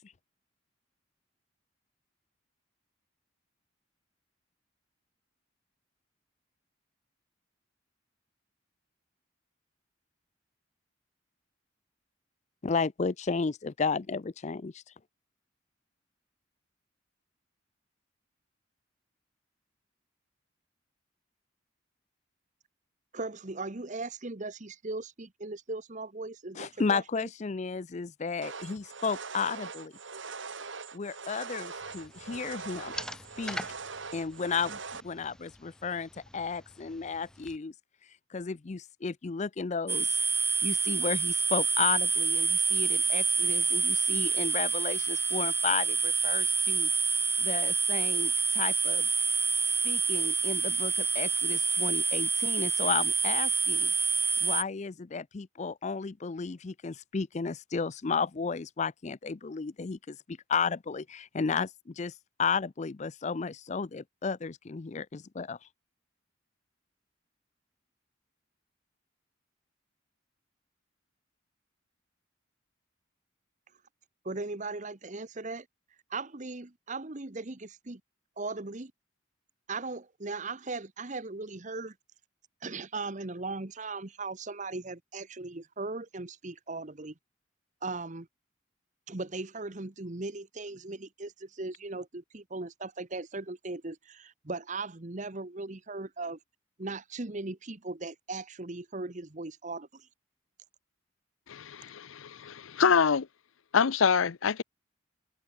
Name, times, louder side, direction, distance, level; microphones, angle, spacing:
voice 1, 12.6-14.8 26.6-29.9 30.9-32.9 33.4-33.6 34.1-37.7 38.3-40.2 40.6-46.9 47.4-49.1 49.8-53.9 54.4-62.1 62.4-65.6, left 5 dB, 35° left, 0.5 m, -33 dB
voice 2, 23.1-27.3 74.2-75.7 76.1-78.0 78.4-78.9 79.7-81.9 82.6-87.1 87.8-88.3 89.1-96.4 96.8-100.1, right 3 dB, 40° right, 1.2 m, -38 dB
sound 1, 28.4-35.0, right 4 dB, 70° right, 2.5 m, -42 dB
sound 2, 31.8-37.6, left 1 dB, 5° left, 4.3 m, -45 dB
sound 3, 39.9-54.6, right 4 dB, 10° right, 1.0 m, -27 dB
voice 3, 101.5-103.3 103.7-104.6, left 6 dB, 85° left, 0.6 m, -26 dB
head